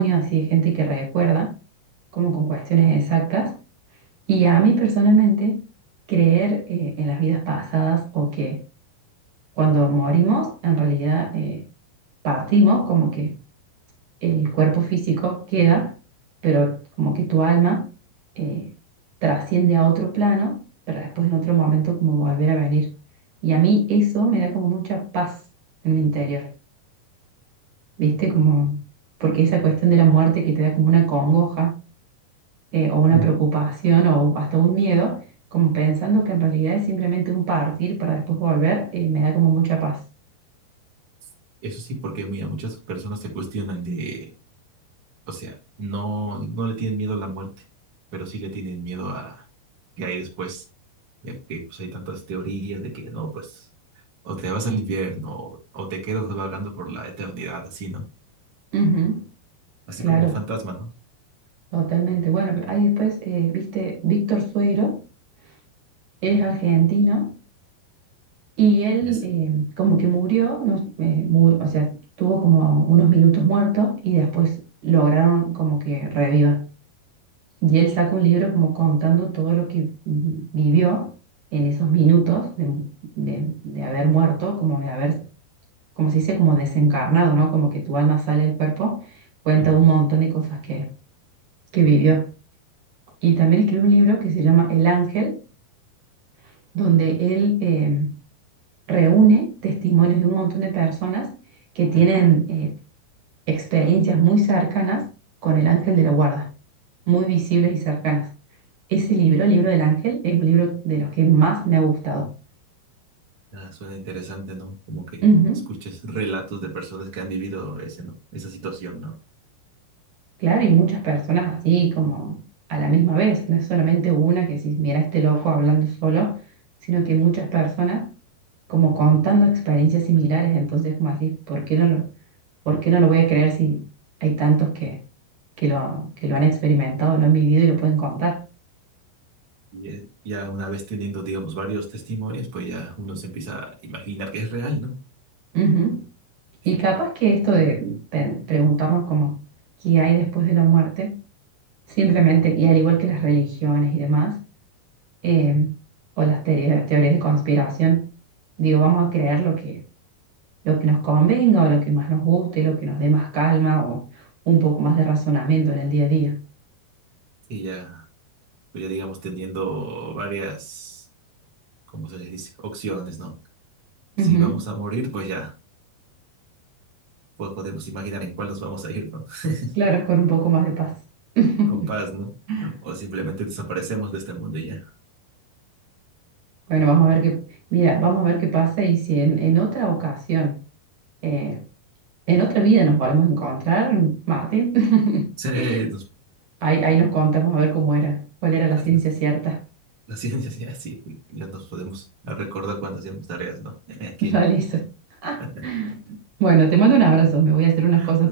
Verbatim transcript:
así hay gente que recuerda, como con cuestiones exactas. Y a mí personalmente, creer eh, en las vidas pasadas o que cuando morimos, en realidad eh, partimos, como que el cuerpo físico queda, pero como que tu alma eh, trasciende a otro plano, pero después en otro momento como volver a venir. Y a mí eso me da como mucha paz en mi interior. ¿Viste? Como, porque esa cuestión de la muerte que te da como una congoja, eh, o una preocupación, o hasta un miedo, como pensando que en realidad es simplemente un partir para después volver, eh, me da como mucha paz. Eso sí, porque mira, muchas personas se cuestionan de, o sea, no, no le tienen miedo a la muerte, pero sí le tienen miedo a que hay después, de que pues, hay tantas teorías de que no, pues, o te vas al infierno, o, o te quedas vagando por la eternidad, así, ¿no? Uh-huh. Así claro. Como un fantasma, ¿no? Totalmente. Bueno, pero ahí después, eh, viste, Víctor Sueiro, él es argentino, y él eh, como que murió, no, eh, mur, o sea, tuvo como unos minutos muertos, y después lograron como que reviva. Y él saca un libro como contando todo lo que vivió en esos minutos de, de, de haber muerto, como de haber, como se dice, como desencarnado, ¿no? Como que tu alma sale del cuerpo, cuenta un montón de cosas que, que vivió. Y también escribió un libro que se llama El Ángel, donde él eh, reúne testimonios de un montón de personas que tienen eh, experiencias muy cercanas con el ángel de la guarda, muy visibles y cercanas. Ese libro, el libro del ángel, es un libro de los que más me ha gustado. Ah, suena interesante, ¿no? Como que uh-huh. escuches relatos de personas que han vivido ese, ¿no? esa situación, ¿no? Claro, y muchas personas así como a la misma vez, no es solamente una que si mira este loco hablando solo, sino que muchas personas como contando experiencias similares. Entonces como así, ¿por qué no lo, por qué no lo voy a creer si hay tantos que, que, lo, que lo han experimentado, lo han vivido y lo pueden contar? Y ya una vez teniendo, digamos, varios testimonios, pues ya uno se empieza a imaginar que es real, ¿no? Uh-huh. Y capaz que esto de preguntarnos como qué hay después de la muerte, simplemente, y al igual que las religiones y demás, eh, o las teorías, teorías de conspiración, digo, vamos a creer lo que, lo que nos convenga, o lo que más nos guste, lo que nos dé más calma, o un poco más de razonamiento en el día a día. Sí, ya... ya digamos teniendo varias, ¿cómo se les dice? Opciones, ¿no? Uh-huh. Si vamos a morir, pues ya pues podemos imaginar en cuál nos vamos a ir, ¿no? Claro, con un poco más de paz. Con paz, ¿no? O simplemente desaparecemos de este mundo y ya. Bueno, vamos a ver qué, mira, vamos a ver qué pasa y si en, en otra ocasión, eh, en otra vida nos podemos encontrar, Martín. Sí, nos... ahí, ahí nos contamos a ver cómo era. ¿Cuál era la ciencia cierta? La ciencia cierta, sí. Ya nos podemos recordar cuando hacíamos tareas, ¿no? Aquí. Listo. Bueno, te mando un abrazo. Me voy a hacer unas cosas.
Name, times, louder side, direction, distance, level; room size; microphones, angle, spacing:
voice 1, 0.0-1.5 2.1-3.6 4.3-5.6 6.1-8.6 9.6-11.6 12.2-13.3 14.2-15.9 16.4-17.8 18.4-18.7 19.2-22.9 23.4-25.4 25.8-26.5 28.0-28.8 29.2-31.7 32.7-35.2 35.5-40.0 58.7-59.3 60.0-60.4 61.7-65.0 66.2-67.3 68.6-76.6 77.6-81.1 81.5-82.9 83.2-85.2 86.0-89.0 89.4-90.9 91.7-92.3 93.2-95.4 96.7-98.1 98.9-101.4 101.8-102.8 103.5-105.1 105.4-106.5 107.1-108.3 108.9-112.3 115.2-115.7 120.4-122.4 122.7-126.4 126.9-128.1 128.7-132.1 132.7-133.8 134.2-135.0 135.6-138.4 145.5-146.0 146.6-149.4 149.8-151.2 151.9-154.4 155.2-155.7 156.2-158.0 158.6-159.8 160.6-164.0 164.5-166.4 174.2-174.6 179.8-180.9 181.4-181.9 182.5-182.7 186.7-187.4 187.7-190.6 191.2-191.6 192.3-195.3 195.5-195.8 196.6-199.6 204.2-204.8 205.2-206.0 206.4-208.3, right 5 dB, 50° right, 2.9 m, -19 dB
voice 2, 41.6-44.3 45.3-47.5 48.1-49.4 50.0-50.6 51.2-53.7 54.2-58.0 59.9-60.9 69.0-69.2 89.6-89.8 113.5-115.2 115.8-119.1 139.7-145.0 167.5-168.0 168.7-171.0 171.9-173.3 174.2-175.5 177.4-179.7 181.7-182.3 182.6-184.9 195.4-196.0 198.7-199.0 200.1-204.4 205.4-205.7 208.0-208.3, right 2 dB, 35° right, 1.8 m, -30 dB
10.5 x 4.6 x 3.1 m
omnidirectional pair, 5.0 m